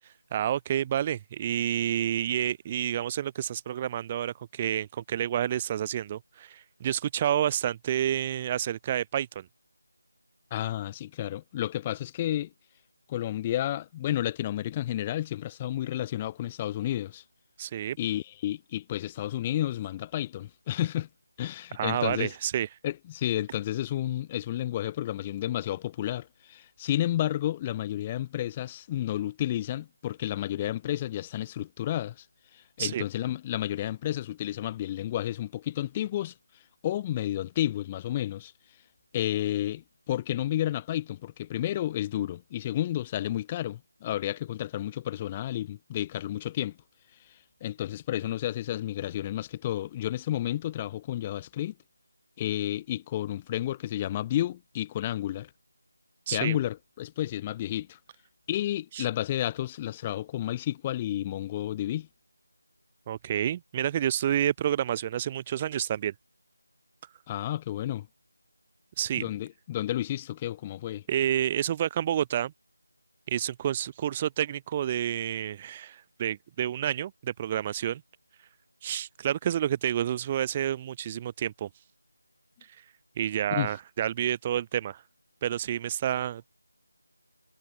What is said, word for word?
Ah, ok, vale. Y, y, y digamos en lo que estás programando ahora, ¿con qué, con qué lenguaje le estás haciendo? Yo he escuchado bastante acerca de Python. Ah, sí, claro. Lo que pasa es que Colombia, bueno, Latinoamérica en general, siempre ha estado muy relacionado con Estados Unidos. Sí. Y, y, y, pues Estados Unidos manda Python. Ah, vale, Entonces, sí. eh, sí, entonces es un, es un lenguaje de programación demasiado popular. Sin embargo, la mayoría de empresas no lo utilizan porque la mayoría de empresas ya están estructuradas. Sí. Entonces, la, la mayoría de empresas utilizan más bien lenguajes un poquito antiguos o medio antiguos, más o menos. Eh, ¿por qué no migran a Python? Porque primero es duro y segundo sale muy caro. Habría que contratar mucho personal y dedicarle mucho tiempo. Entonces, por eso no se hace esas migraciones más que todo. Yo en este momento trabajo con JavaScript eh, y con un framework que se llama Vue y con Angular, que Sí. Angular pues, pues sí es más viejito. Y las bases de datos las trabajo con MySQL y MongoDB. Ok. Mira que yo estudié programación hace muchos años también. Ah, qué bueno. Sí. ¿Dónde, dónde lo hiciste o qué o cómo fue? Eh, eso fue acá en Bogotá. Hice un curs- curso técnico de, de, de un año de programación. Claro que eso es lo que te digo, eso fue hace muchísimo tiempo y Mm, ya, ya olvidé todo el tema. Pero sí me está,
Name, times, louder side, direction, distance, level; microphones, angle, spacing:
voice 1, 0.0-9.4 17.6-18.0 21.7-22.7 32.8-33.0 56.3-56.6 58.9-59.1 63.1-66.1 69.0-69.3 71.1-72.5 73.3-78.0 78.8-81.7 82.7-82.8 83.2-85.0 85.4-86.5, right 10 dB, 15° right, 2.2 m, -29 dB
voice 2, 10.5-12.5 13.1-17.2 18.0-21.1 21.4-22.3 22.8-32.2 32.5-36.3 36.8-38.5 39.1-46.8 47.6-51.7 52.4-55.5 56.3-58.0 58.5-62.1 67.3-68.1 69.1-71.0 83.5-83.7, left 12 dB, 15° left, 4.7 m, -31 dB
figure-of-eight pair, 165°, 0 cm